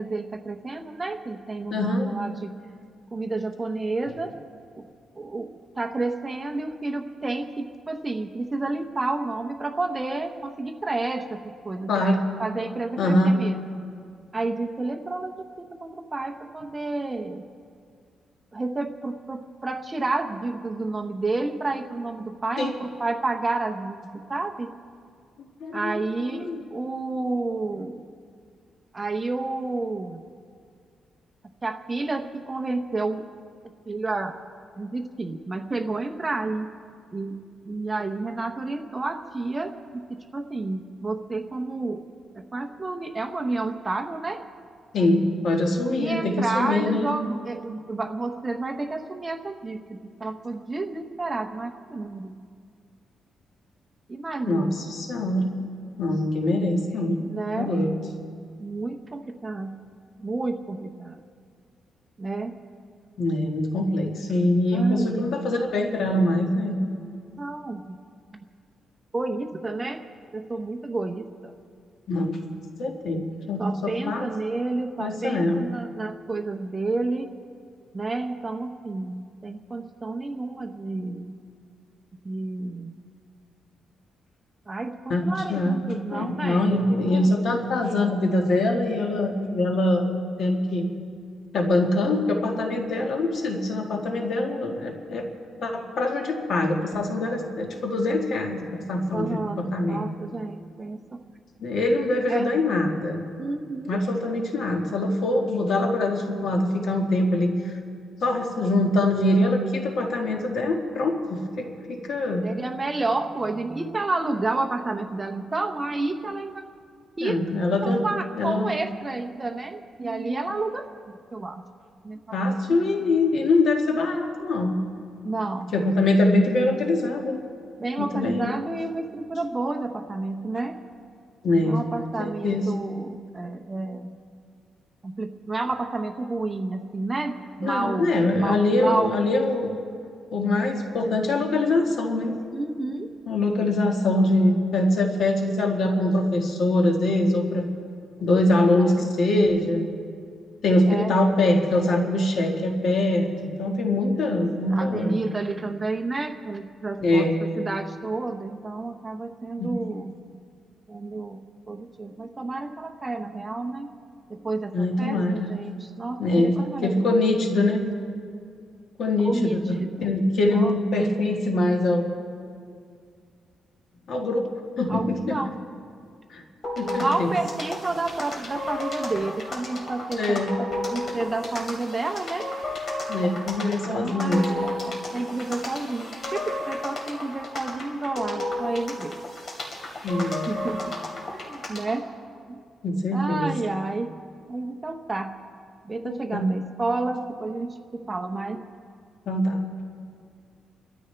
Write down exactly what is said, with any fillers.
dele está crescendo, né? Ele tem uma uhum. lá de comida japonesa, está crescendo e o filho tem que, tipo assim, precisa limpar o nome para poder conseguir crédito, essas coisas, né? Fazer a empresa crescer uhum. mesmo. Aí disse que ele entrou na justiça contra o pai para poder para tirar as dívidas do nome dele, para ir para o nome do pai, para o pai pagar as dívidas, sabe? Aí o aí o que a filha se convenceu a filha a desistir, mas chegou a entrar e, e, e aí Renato orientou a tia que, tipo assim, você como é quase uma, é uma união estável, né? Sim, pode assumir, e tem entrar, que assumir, né? Você vai ter que assumir essa dívida. Ela ficou desesperada, não é possível. Imagina. Nossa Senhora. Nossa, que merece. Né? Muito. Muito complicado. Muito complicado. Né? É, muito complexo. E a pessoa que não está fazendo bem para ela mais, né? Não. Egoísta, né? Eu sou muito egoísta. Não, você tem. Só, só pensa faz, nele, só pensa na, nas coisas dele, né? Então, assim, não tem condição nenhuma de. de... Ai, de continuar isso, não, né? Não, e ele só está atrasando a vida dela e ela, ela tem que estar bancando, porque o apartamento dela não precisa, se no apartamento dela é, é prazo de paga, a prestação dela é tipo duzentos reais, a prestação de apartamento. Nossa, gente, pensa. Ele não deve ajudar em nada, uhum. absolutamente nada. Se ela for mudar lá para ela de um lado, ficar um tempo ali só juntando dinheiro, ela quita o apartamento dela, pronto, fica. Seria a melhor coisa. E se ela alugar o apartamento dela, então, aí que ela ainda quita ela com, uma, com ela... extra ainda, né? E ali ela aluga, eu acho. Fácil e, e não deve ser barato, não. Não. Porque o apartamento é muito bem localizado. Bem muito localizado bem. E uma estrutura boa de apartamento, né? É, um apartamento é, é, não é um apartamento ruim, assim, né? Mal, não, é, mal, ali, mal. ali é o, o mais importante é a localização, né? Uhum. A localização de Cefet, se alugar para um professor, às vezes, ou para dois alunos que seja. Tem hospital é. perto, que é o Saco do Cheque é perto, então tem muita. A avenida ali também, né? Transporte é. da cidade toda, então acaba sendo. sendo positivo. Mas tomara que ela caia na real, né? Depois dessa Muito festa, mais. gente. Nossa, é, porque ficou nítido, né? Ficou nítido. nítido. Que ele não pertence mais ao, ao grupo. Ao grupo, não. Mal pertence ao da própria da família dele. Também só tem é. da família dela, né? É, tem que viver sozinho. Tem que viver sozinho. Tipo, o pessoal tem que viver sozinho isolado, só ele ver. Hum. né? Ai, ai. Mas então tá. Bê tá chegando na escola, depois a gente se fala mais. Então tá.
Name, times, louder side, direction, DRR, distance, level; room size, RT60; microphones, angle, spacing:
voice 1, 0.0-2.5 3.1-4.3 4.8-4.9 5.1-5.5 5.8-13.5 14.3-17.5 18.5-24.7 25.7-28.0 28.9-30.2 31.6-33.2 33.9-34.3 34.8-36.7 37.1-42.0 42.5-44.4 45.9-52.4 54.1-54.8 57.3-57.7 58.6-59.8 60.2-61.2 62.2-62.6 64.7-65.3 67.4-67.8 68.3-68.5 69.1-70.0 70.3-71.5 73.6-77.3 77.9-81.4 82.2-83.0 84.7-86.8 87.1-87.3 99.1-101.2 102.3-102.5 103.4-104.0 112.4-116.6 117.2-117.4 117.8-120.9 121.3-121.6 122.0-122.2 122.7-122.8 125.2-125.7 127.8-130.8 131.6-134.2 135.0-139.1 142.5-143.1 148.7-149.1 150.9-151.1 154.7-160.1 160.9-163.9 164.3-167.2 169.2-170.2 170.5-170.7 174.9-175.5 177.0-182.5 183.9-189.2 190.5-191.0 191.3-192.1 192.5-192.6 193.1-194.1 194.5-195.4 195.8-198.7, right 3 dB, 20° right, 5 dB, 0.7 m, -30 dB
voice 2, 1.7-2.1 11.9-12.2 13.0-13.4 22.6-22.7 25.6-25.9 26.2-26.6 44.9-47.1 54.5-55.5 56.0-57.2 57.6-57.9 63.2-66.8 72.1-72.4 72.8-74.3 75.0-75.7 85.1-85.8 86.1-90.1 90.4-90.9 91.5-95.3 95.6-100.0 101.6-103.3 103.9-107.7 108.2-112.5 117.2-118.0 118.4-118.7 120.5-120.6 122.3-124.7 125.7-127.4 128.0-128.5 131.4-131.8 132.2-132.8 137.6-139.8 140.3-142.4 143.3-147.6 148.2-149.9 150.6-155.2 157.0-157.4 159.6-159.7 164.7-165.5 166.2-166.6 166.8-167.8 169.0-172.1 174.1-174.5 174.8-175.4 176.3-176.4 176.8-177.3 180.2-180.5 183.1-184.5 190.0-190.4 192.8-193.5 196.0-196.5 199.3-199.8, left 2 dB, 60° left, 2 dB, 1.7 m, -23 dB
sound 1, 176.6-192.0, left 1 dB, 40° left, 2.7 m, -33 dB
30.0 x 13.0 x 3.3 m, 2.2 s
cardioid pair, 135°, 0 cm